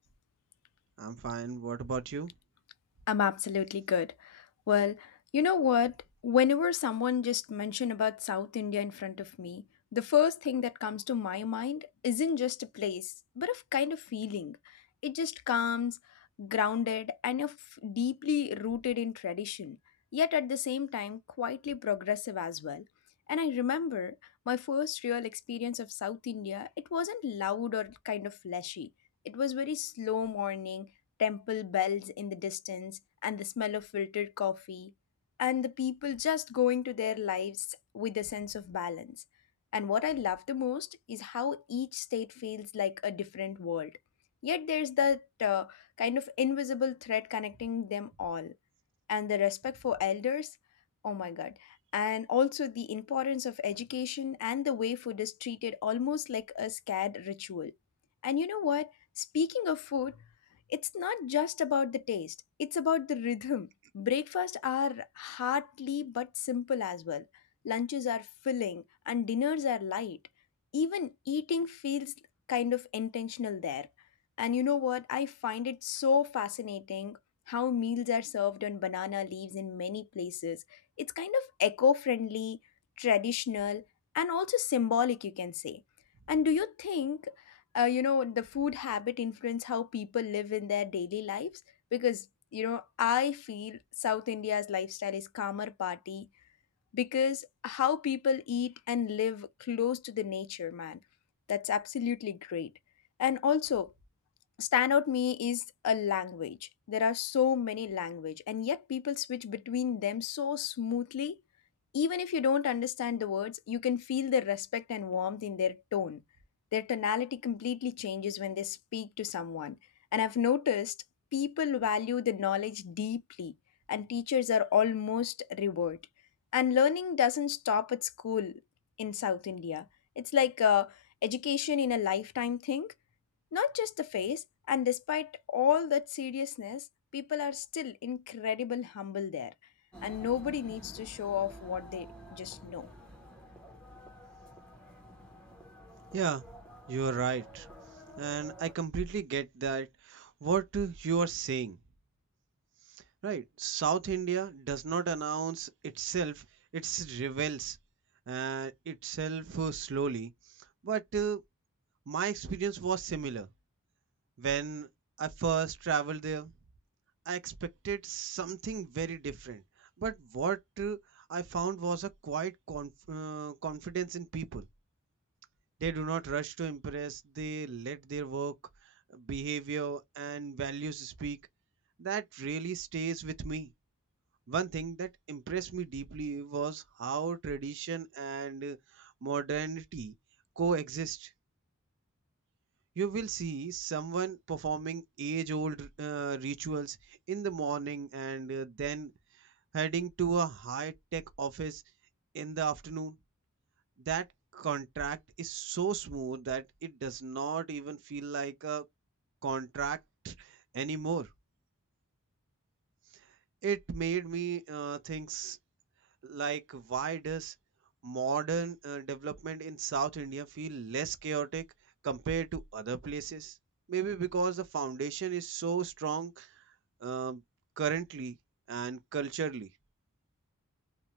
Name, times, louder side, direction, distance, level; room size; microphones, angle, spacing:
voice 1, 1.0-2.3 146.1-146.4 146.9-147.7 148.2-151.8 153.2-156.5 156.7-157.8 158.3-160.3 160.8-161.4 162.1-163.5 164.4-164.9 165.2-166.5 167.3-169.6 170.0-171.0 171.3-174.7 175.8-178.5 179.1-181.4 182.0-183.7 184.5-190.1 190.6-191.3 193.0-197.0 197.3-199.1 199.7-201.8 202.3-203.1 204.1-204.3 204.5-208.8 209.4-210.0 210.2-211.3 213.6-215.6 216.2-217.5 218.0-221.6 222.0-223.5 223.9-226.5 227.0-227.4 227.8-228.4 228.7-229.7, right 6 dB, 55° right, 0.4 m, -34 dB
voice 2, 3.1-5.9 6.2-9.6 9.9-14.6 15.0-16.0 16.4-17.6 17.8-19.8 20.1-22.8 23.3-24.2 24.5-28.9 29.3-30.9 31.2-34.9 35.4-37.7 37.9-39.2 39.7-43.9 44.4-48.5 49.1-50.5 51.0-51.5 51.9-57.7 58.2-58.9 59.2-60.2 60.7-63.7 63.9-67.2 67.6-70.2 70.7-72.1 72.5-73.9 74.4-77.2 77.5-80.6 81.0-82.6 83.0-83.8 84.1-85.8 86.3-87.3 87.7-91.5 91.9-92.2 92.5-96.3 96.9-101.0 101.5-102.7 103.2-103.9 104.6-106.6 106.9-111.4 111.9-116.2 116.7-119.8 120.1-120.9 121.3-123.5 123.9-126.0 126.5-128.6 129.0-129.9 130.2-130.9 131.2-132.9 133.5-136.8 137.1-139.5 140.0-142.9, left 8 dB, 90° left, 0.3 m, -31 dB
sound 1, 139.9-148.7, equal, 5° left, 0.7 m, -51 dB
2.5 x 2.1 x 2.9 m
head